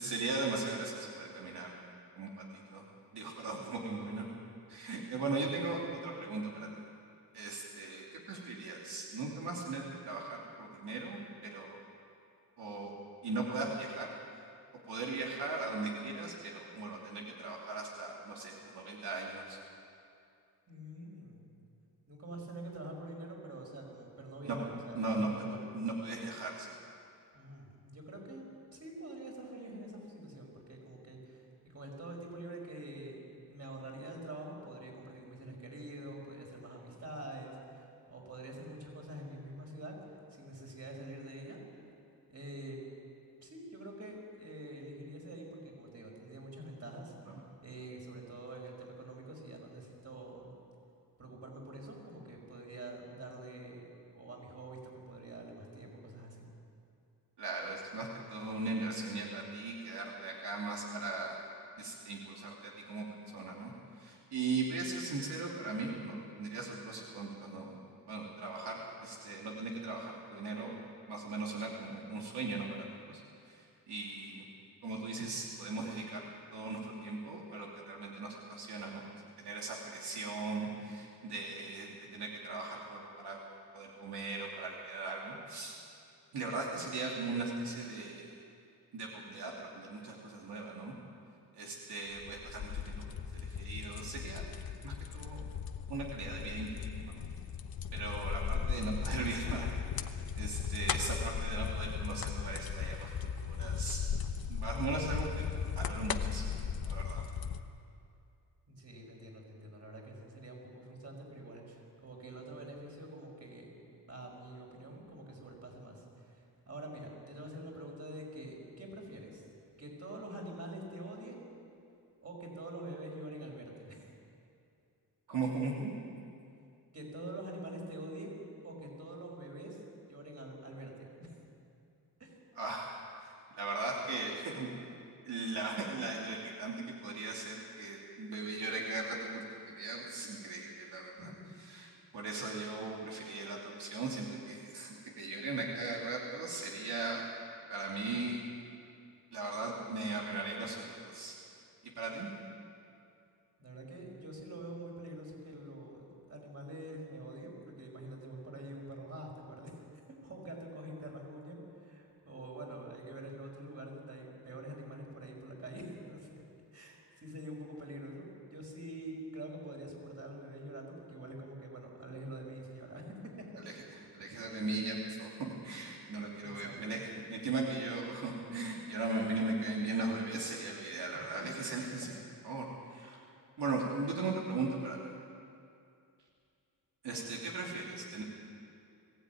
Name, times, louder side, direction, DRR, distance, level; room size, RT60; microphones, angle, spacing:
voice 1, 0.0-1.7 2.2-2.8 3.1-4.3 4.7-6.7 7.3-11.2 11.4-11.7 12.6-12.9 13.2-14.1 14.9-19.6 24.4-24.6 24.9-25.3 25.7-26.7 47.3-47.4 57.4-61.4 61.8-63.1 63.3-63.7 64.0-67.8 68.1-70.7 71.1-73.2 73.5-73.6 73.9-74.4 74.8-76.2 76.5-79.0 79.4-83.4 83.7-85.7 86.3-88.2 88.9-90.9 91.5-92.8 93.3-94.4 94.8-95.5 95.9-97.2 97.9-100.1 100.4-104.0 104.5-105.5 105.7-106.4 106.9-107.2 125.3-125.9 132.6-134.7 135.3-141.3 141.7-147.2 147.7-148.4 149.3-151.3 151.8-152.3 173.6-182.1 182.4-182.7 182.9-183.2 183.6-185.0 187.0-188.2, right 3 dB, 80° right, -2 dB, 3.0 m, -38 dB
voice 2, 5.1-5.5 20.7-21.4 22.1-25.6 27.3-28.4 28.7-40.0 40.3-41.6 42.3-42.8 43.4-50.5 51.2-56.5 108.7-113.7 114.1-119.4 119.8-121.5 122.2-124.1 126.9-129.8 130.1-131.3 132.2-132.4 141.2-141.6 153.6-159.9 160.2-166.4 166.7-173.6 176.1-177.0 181.1-181.7 182.9-183.2, right 1 dB, 40° right, 0 dB, 5.3 m, -46 dB
sound 1, 92.2-107.6, left 7 dB, 60° left, 1.1 m, -37 dB
22.5 x 15.5 x 9.3 m, 2.5 s
wide cardioid pair, 130°, 40 cm